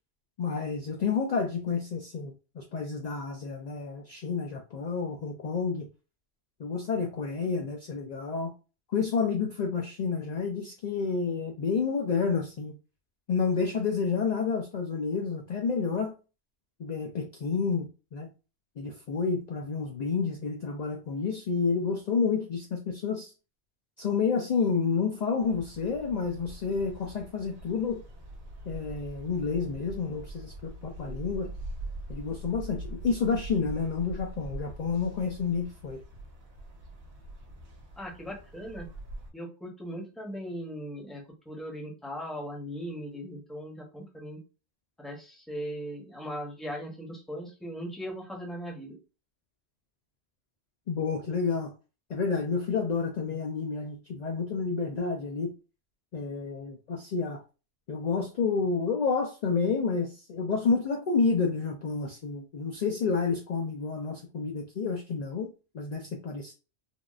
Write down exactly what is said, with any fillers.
Mas eu tenho vontade de conhecer, sim, os países da Ásia, né? China, Japão, Hong Kong. Eu gostaria, Coreia, deve ser legal. Conheço um amigo que foi para a China já e disse que é bem moderno, assim. Não deixa a desejar nada aos Estados Unidos, até melhor. É, Pequim, né? Ele foi para ver uns brindes, que ele trabalha com isso, e ele gostou muito. Disse que as pessoas são meio assim, não falam com você, mas você consegue fazer tudo é, em inglês mesmo, não precisa se preocupar com a língua. Ele gostou bastante. Isso da China, né? Não do Japão. O Japão eu não conheço ninguém que foi. Ah, que bacana. Eu curto muito também é, cultura oriental, animes, então o Japão pra mim parece ser é uma viagem assim dos sonhos que um dia eu vou fazer na minha vida. Bom, que legal. É verdade, meu filho adora também anime, a gente vai muito na Liberdade ali, é, passear. Eu gosto, eu gosto também, mas eu gosto muito da comida do Japão, assim. Eu não sei se lá eles comem igual a nossa comida aqui, eu acho que não, mas deve ser parecido.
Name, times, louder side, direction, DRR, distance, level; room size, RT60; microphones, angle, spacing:
voice 1, 0.4-5.9 6.6-8.5 8.9-12.7 13.3-16.1 16.8-18.3 18.8-23.3 24.0-28.0 28.7-31.5 32.1-36.0 50.9-51.7 52.1-55.5 56.1-57.4 57.9-66.5, left 5 dB, 55° left, 3 dB, 0.5 m, -30 dB
sound 1, 25.4-39.3, right 2 dB, 65° right, 1.1 m, -43 dB
voice 2, 38.0-38.9 39.3-44.4 45.0-49.0, equal, ahead, -1 dB, 0.7 m, -39 dB
3.5 x 2.3 x 2.4 m, 0.32 s
omnidirectional pair, 1.1 m